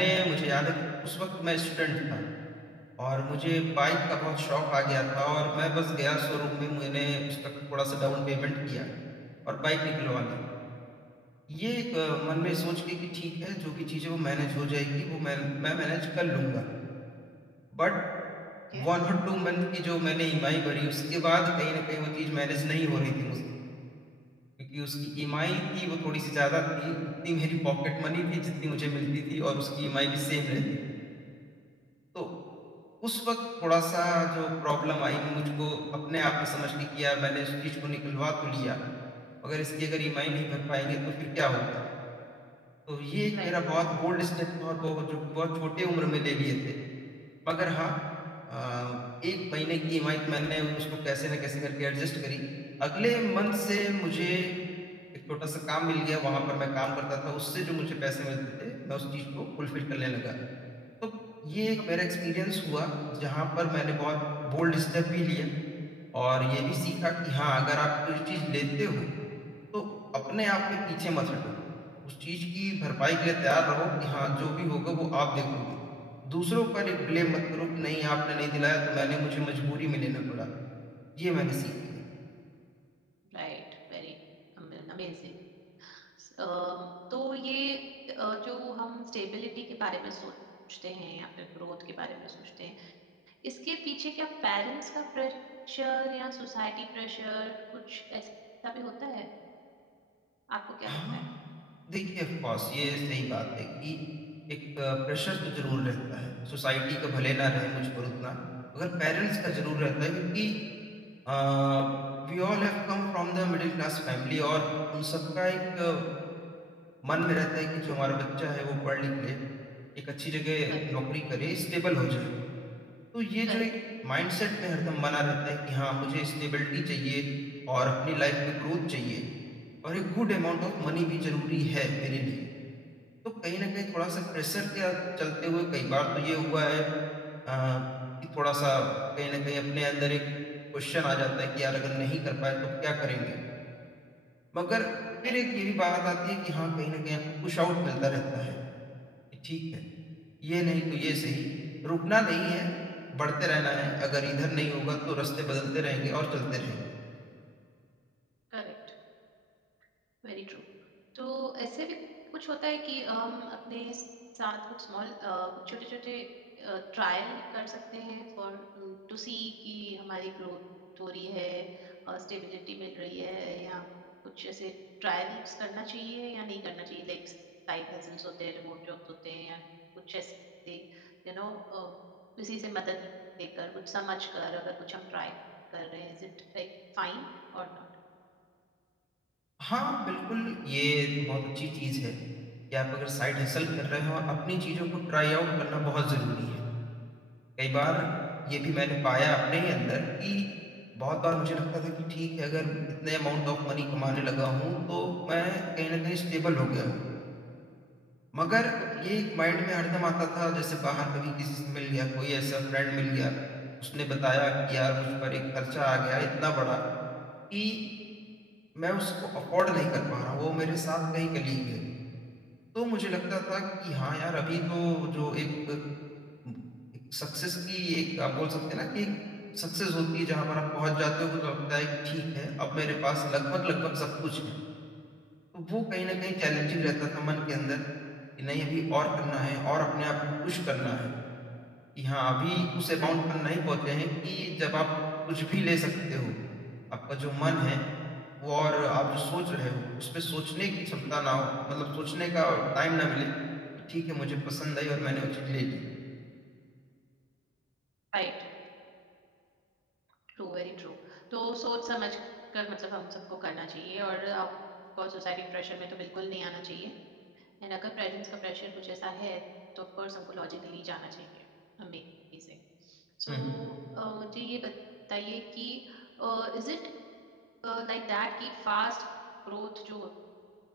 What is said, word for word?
मैं मुझे याद है कि उस वक़्त मैं स्टूडेंट था और मुझे बाइक का बहुत शौक आ गया था और मैं बस गया शोरूम में, मैंने उसका थोड़ा-सा डाउन पेमेंट किया और बाइक निकलवा ली। ये एक अ, मन में सोच के कि ठीक है, जो भी चीज़ें वो मैनेज हो जाएगी, वो मैं मैं मैनेज कर लूँगा। But okay. वन और टू मंथ की जो मैंने ईएमआई भरी, उसके बाद कहीं न कहीं वो चीज़ मैनेज नहीं हो रही थी मुझसे। क्योंकि उसकी ईएमआई थी वो थोड़ी-सी ज़्यादा थी, उतनी मेरी पॉकेट मनी थी जितनी मुझे मिलती थी और उसकी ईएमआई भी सेम रहती थी। तो उस वक़्त थोड़ा-सा जो प्रॉब्लम आई मुझको अपने आप में समझ के कि यार मैंने इस चीज़ को निकलवा तो लिया, मगर इसकी अगर ईएमआई नहीं भर पाएँगे तो फिर क्या होगा? तो ये एक मेरा राइट। बहुत बोल्ड स्टेप था और वो जो बहुत छोटे उम्र में ले लिए थे। मगर हाँ, अ, एक महीने की ईएमआई मैंने उसको कैसे न कैसे करके एडजस्ट करी। अगले मंथ से मुझे एक छोटा-सा काम मिल गया, वहाँ पर मैं काम करता था, उससे जो मुझे पैसे मिलते थे, मैं उस चीज़ को फुलफ़िल करने लगा। तो ये एक मेरा एक्सपीरियंस हुआ, जहाँ पर मैंने बहुत बोल्ड स्टेप भी लिया और ये भी सीखा कि हाँ, अगर आप कोई चीज़ लेते हो, तो अपने आप के पीछे मत हटो। उस चीज़ की भरपाई के लिए तैयार रहो कि हाँ, जो भी होगा वो आप देखोगे। दूसरों पर एक ब्लेम मत करो कि नहीं आपने नहीं दिलाया तो मैंने मुझे मजबूरी में लेना पड़ा। ये मैंने सीख लिया। Right, very amazing. तो ये अ, जो हम स्टेबिलिटी के बारे में सोचते हैं या फिर ग्रोथ के बारे में सोचते हैं, इसके पीछे क्या पेरेंट्स का प्रेशर या सोसाइटी प्रेशर कुछ ऐसा भी होता है? आपको क्या लगता है? हाँ, देखिए ऑफ़ कोर्स ये सही बात है कि एक प्रेशर तो ज़रूर रहता है। सोसाइटी का भले ना रहे मुझ पर उतना, मगर पेरेंट्स का ज़रूर रहता है क्योंकि अ, we all have come from the middle class family और उन सबका एक मन में रहता है कि जो हमारा बच्चा है वो पढ़ लिख ले, एक अच्छी जगह करेक्ट। नौकरी करे, स्टेबल हो जाए। तो ये जो एक करेक्ट। माइंडसेट में हरदम बना रहता है कि हाँ, मुझे स्टेबिलिटी चाहिए और अपनी लाइफ में ग्रोथ चाहिए और एक गुड अमाउंट ऑफ मनी भी ज़रूरी है मेरे लिए। तो कहीं न कहीं थोड़ा-सा प्रेशर के चलते हुए कई बार तो ये हुआ है अ, कि थोड़ा-सा कहीं न कहीं अपने अंदर एक क्वेश्चन आ जाता है कि यार अगर नहीं कर पाए तो क्या करेंगे? मगर फिर एक ये भी बात आती है कि हाँ, कहीं न कहीं आपको पुश आउट मिलता रहता है कि ठीक है, ये नहीं तो ये सही, रुकना नहीं है, बढ़ते रहना है, अगर इधर नहीं होगा तो रास्ते बदलते रहेंगे और चलते रहेंगे। करेक्ट। Very true. तो ऐसे भी कुछ होता है कि हम अपने साथ कुछ स्मॉल कुछ छोटे छोटे ट्रायल कर सकते हैं फॉर टू सी कि हमारी ग्रोथ हो रही है, स्टेबिलिटी मिल रही है, या कुछ ऐसे ट्रायल्स करना चाहिए या नहीं करना चाहिए, लाइक साइड हसल्स होते हैं, रिमोट जॉब्स होते हैं, या कुछ ऐसे यू नो किसी से मदद लेकर कुछ समझ कर अगर कुछ हम ट्राई कर रहे हैं, इज इट लाइक फाइन और नॉट? हाँ, बिल्कुल, ये बहुत अच्छी चीज़ है कि आप अगर साइड हसल कर रहे हो, अपनी चीज़ों को ट्राई आउट करना बहुत ज़रूरी है। कई बार ये भी मैंने पाया अपने ही अंदर कि बहुत बार मुझे लगता था कि ठीक है, अगर इतने अमाउंट ऑफ मनी कमाने लगा हूँ, तो मैं कहीं न कहीं स्टेबल हो गया हूँ। मगर ओके। ये एक माइंड में हरदम आता था, जैसे बाहर कभी किसी से मिल गया, कोई ऐसा फ्रेंड मिल गया, उसने बताया कि यार मुझ पर एक खर्चा आ गया इतना बड़ा कि मैं उसको अफ़ोर्ड नहीं कर पा रहा हूँ, वो मेरे साथ कहीं कलीग है। तो मुझे लगता था कि हाँ यार, अभी तो जो एक उम, एक सक्सेस की एक आप बोल सकते हैं ना कि एक सक्सेस होती है जहाँ पर आप पहुँच जाते हो तो लगता है कि ठीक है, अब मेरे पास लगभग-लगभग सब कुछ है। तो वो कहीं न कहीं चैलेंजिंग रहता था मन के अंदर कि नहीं अभी और करना है और अपने आप को पुश करना है कि हाँ, अभी उस अमाउंट पर नहीं पहुँचे हैं कि जब आप कुछ भी ले सकते हो। आपका जो मन है वो और आप जो सोच रहे हो, उसपे सोचने की क्षमता ना हो, मतलब सोचने का टाइम ना मिले कि ठीक है, मुझे पसंद आई और मैंने वो चीज़ ले ली। राइट। True, very true. तो सोच समझ कर मतलब हम सबको करना चाहिए, और ऑफ कोर्स सोसाइटी प्रेशर में तो बिल्कुल नहीं आना चाहिए। एंड अगर पेरेंट्स का प्रेशर कुछ ऐसा है तो ऑफ कोर्स हमको लॉजिकली जाना चाहिए। अमेजिंग। सो हुँ, हुँ। मुझे ये बताइए कि इज इट लाइक दैट कि फास्ट ग्रोथ जो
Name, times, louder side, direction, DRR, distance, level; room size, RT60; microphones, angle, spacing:
voice 1, 0.0-2.2 3.0-8.9 9.5-10.4 11.5-16.6 17.7-18.0 18.7-23.4 24.7-27.0 27.2-30.9 32.1-32.3 33.0-35.8 36.1-38.8 39.4-41.8 42.9-46.8 47.4-47.9 48.5-52.4 52.8-54.5 55.3-60.4 61.0-61.1 61.4-65.5 66.1-69.1 69.7-69.9 70.1-71.5 72.0-75.7 76.2-80.5 81.2-81.7 100.9-101.2 101.9-104.0 104.5-108.4 108.7-110.5 111.3-111.9 112.2-116.0 117.0-119.4 120.1-122.3 123.1-123.7 124.0-127.2 127.7-129.2 129.8-132.5 133.2-136.9 137.5-137.8 138.3-138.9 139.2-140.2 140.7-143.3 144.5-144.9 145.2-148.6 149.4-149.8 150.4-151.5 151.8-152.7 153.1-156.8 189.6-192.1 192.7-196.6 197.6-198.1 198.4-200.4 200.9-202.8 203.0-207.0 208.3-213.3 213.8-216.8 217.5-217.8 218.7-221.8 222.7-225.8 226.4-226.6 227.1-229.1 229.5-234.5 235.5-237.8 238.4-240.2 240.4-241.1 242.0-244.9 245.3-246.4 246.9-247.8 248.4-253.3 253.9-255.8 273.3-273.4, equal, 5° left, -2 dB, 2.8 m, -30 dB
voice 2, 83.3-83.6 83.9-84.2 84.6-85.4 85.8-87.8 88.1-90.3 90.7-92.9 93.4-95.3 95.7-98.3 98.6-99.3 100.5-101.3 120.7-120.8 123.4-123.6 145.2-145.4 158.5-158.7 160.2-160.7 161.1-162.0 162.3-164.0 164.4-164.6 164.9-166.3 166.6-170.6 171.0-173.8 174.4-174.7 175.0-177.3 177.7-179.6 180.1-180.3 180.7-182.0 182.4-183.1 183.4-185.3 185.7-186.3 186.5-186.7 186.9-187.3 187.5-187.8 209.0-209.1 236.1-236.2 243.0-243.1 258.1-258.5 260.4-262.2 262.5-264.5 264.9-266.9 267.6-269.4 269.8-271.4 271.8-272.0 272.3-272.6 272.9-274.7 275.1-276.8 277.6-279.0 279.5-280.2, right 4 dB, 85° right, 4 dB, 0.9 m, -37 dB
21.0 x 20.0 x 2.6 m, 2.3 s
head